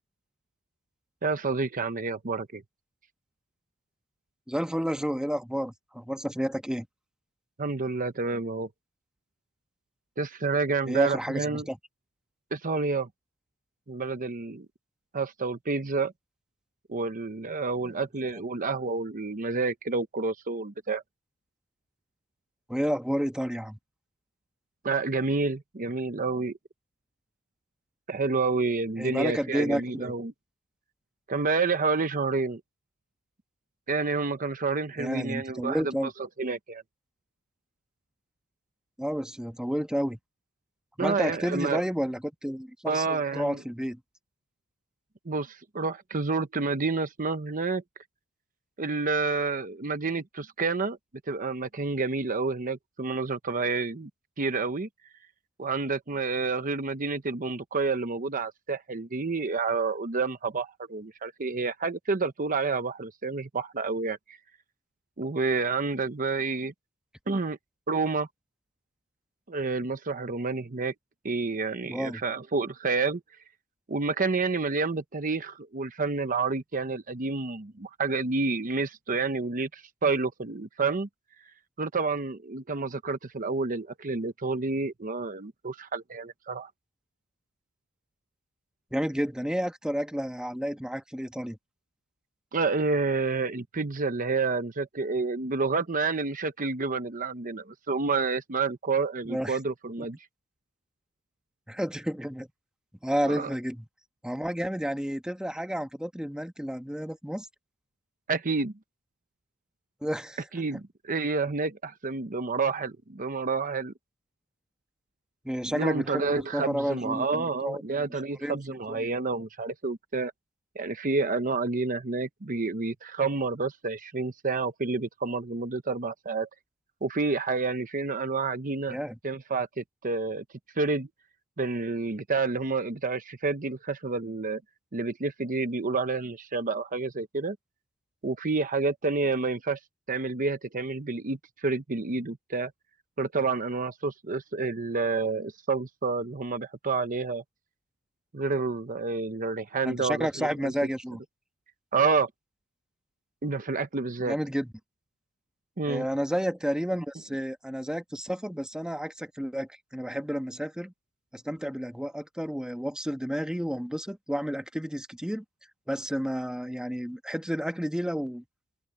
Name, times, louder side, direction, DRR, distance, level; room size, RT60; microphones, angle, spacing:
voice 1, 1.2-2.6 7.6-8.7 10.2-11.7 12.5-13.1 13.9-14.7 15.1-16.1 16.9-21.0 24.8-26.5 28.1-30.3 31.3-32.6 33.9-36.1 36.4-36.8 41.0-41.8 42.9-43.6 45.3-47.8 48.8-51.0 51.3-54.1 54.4-54.9 55.6-64.4 65.2-66.7 67.3-67.6 67.9-68.3 69.5-70.9 71.2-73.2 73.9-81.1 81.8-86.7 92.5-100.2 103.3-103.5 108.3-108.7 110.5-113.9 115.7-120.3 120.7-126.5 127.0-129.0 129.2-130.4 130.8-131.1 131.6-134.6 134.9-137.6 138.2-139.8 140.1-142.7 143.2-147.4 148.3-150.7 151.9-152.3 153.4-154.3 155.8-156.1, right 4 dB, 40° right, 0.9 m, -29 dB
voice 2, 4.5-6.9 10.9-11.8 17.8-17.9 22.7-23.8 29.0-30.1 35.0-36.1 39.0-40.2 41.0-44.0 71.8-72.2 88.9-91.6 99.2-99.6 101.7-102.5 103.0-103.9 104.2-107.5 110.0-110.4 115.4-118.1 118.4-119.1 128.9-129.2 149.8-151.2 154.2-154.7 155.9-160.9 161.3-165.4 165.9-168.4, equal, 5° right, 1.3 m, -31 dB
open air
head